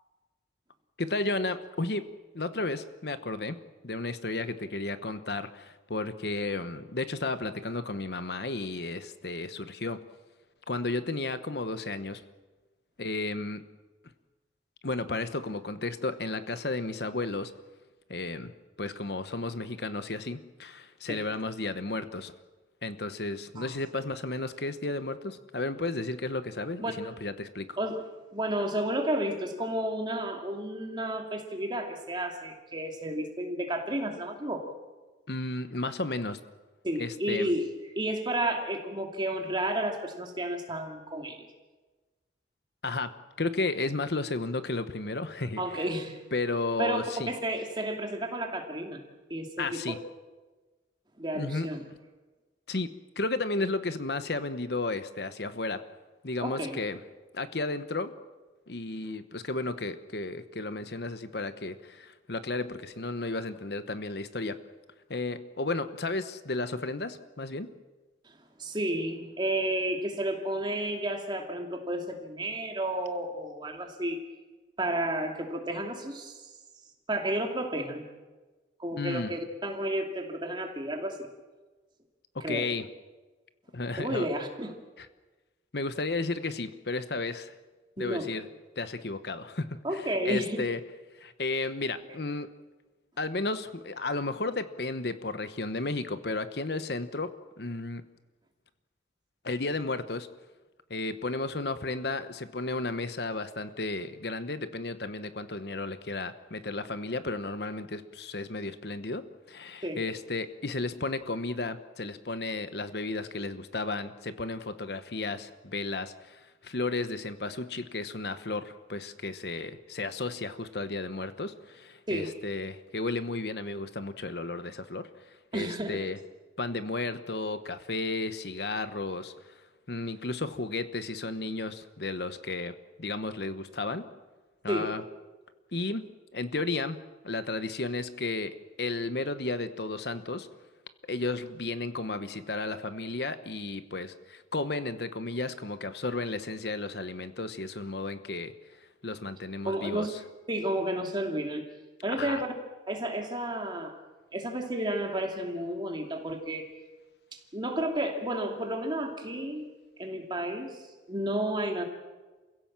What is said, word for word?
¿Qué tal, Joana? Oye, la otra vez me acordé de una historia que te quería contar porque, mm, de hecho, estaba platicando con mi mamá y este surgió. Cuando yo tenía como doce años, em, bueno, para esto como contexto, en la casa de mis abuelos, em, pues como somos mexicanos y así, celebramos Día de Muertos. Entonces, no sé si sepas más o menos qué es Día de Muertos. A ver, ¿me puedes decir qué es lo que sabes? Y si no, Bueno, pues ya te explico. os- bueno, según lo que he visto, es como una, una festividad que se hace, que se visten de Catrina, si no me equivoco. Mm, más o menos. Sí, Este. y, y es para eh, como que honrar a las personas que ya no están con ellos. Ajá, creo que es más lo segundo que lo primero, Ok, pero pero como que sí. se, se representa con la Catrina y ese Ah, sí. tipo de alusión. Ujú. Sí, creo que también es lo que más se ha vendido este, hacia afuera. Ok, Digamos que aquí adentro, y pues qué bueno que, que, que lo mencionas así para que lo aclare, porque si no, no ibas a entender también la historia. Eh, o bueno, ¿sabes de las ofrendas, más bien? sí, eh, que se le pone ya sea, por ejemplo, puede ser dinero o algo así para que protejan a sus, para que ellos los protejan, como que los que Mm, están con ellos te protejan a ti, algo así, ok. creo. Tengo idea. Me gustaría decir que sí, pero esta vez debo No. decir, te has equivocado. Ok. Este, eh, mira, mm, al menos, a lo mejor depende por región de México, pero aquí en el centro, mm, el Día de Muertos, eh, ponemos una ofrenda, se pone una mesa bastante grande, dependiendo también de cuánto dinero le quiera meter la familia, pero normalmente es, pues, es medio espléndido. Sí. Este, y se les pone comida, se les pone las bebidas que les gustaban, se ponen fotografías, velas, flores de cempasúchil, que es una flor pues que se, se asocia justo al Día de Muertos. Sí. Este, que huele muy bien, a mí me gusta mucho el olor de esa flor. Este, pan de muerto, café, cigarros, mm, incluso juguetes si son niños de los que, digamos, les gustaban. Ah, Sí. y en teoría, la tradición es que el mero día de Todos Santos, ellos vienen como a visitar a la familia y pues comen, entre comillas, como que absorben la esencia de los alimentos y es un modo en que los mantenemos Como, no, vivos. sí, como que no se olviden. Realmente me Ajá. parece- esa, esa, esa festividad me parece muy bonita porque no creo que, bueno, por lo menos aquí en mi país no hay nada.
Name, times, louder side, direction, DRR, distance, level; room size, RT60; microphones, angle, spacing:
voice 1, 1.0-2.0 2.3-3.6 3.8-10.0 10.7-12.2 13.0-13.6 14.8-17.5 18.1-18.5 18.8-22.3 22.8-27.8 35.3-36.4 37.0-37.5 42.8-43.1 43.4-45.8 46.3-47.3 49.6-50.0 51.3-51.7 52.7-55.8 56.2-57.0 57.3-58.1 58.7-64.6 65.1-67.7 79.0-79.3 82.3-82.9 83.7-84.3 85.0-85.1 85.7-87.5 88.0-88.4 88.8-90.8 91.1-92.5 93.2-98.0 99.4-100.3 100.9-125.1 125.5-126.2 126.6-129.6 129.9-134.1 134.6-135.0 135.7-136.0 136.3-140.5 141.1-150.2 152.1-152.4, left 3 dB, 60° left, 11 dB, 1.1 m, -33 dB
voice 2, 28.3-34.7 36.8-37.7 38.0-41.4 45.6-46.2 46.8-49.0 49.3-49.8 51.2-51.8 56.4-56.8 68.6-74.2 74.8-76.4 77.1-78.0 78.8-81.2 82.4-82.6 84.0-84.7 88.0-88.3 89.8-90.6 109.8-110.0 122.1-122.3 125.5-126.0 134.7-134.9 149.6-150.2 150.5-151.7 152.0-152.5 152.9-154.0 154.3-156.7 157.3-159.7 160.0-160.8 161.1-161.8, right 1 dB, 25° right, 3 dB, 2.6 m, -32 dB
28.5 x 16.0 x 7.5 m, 1.2 s
head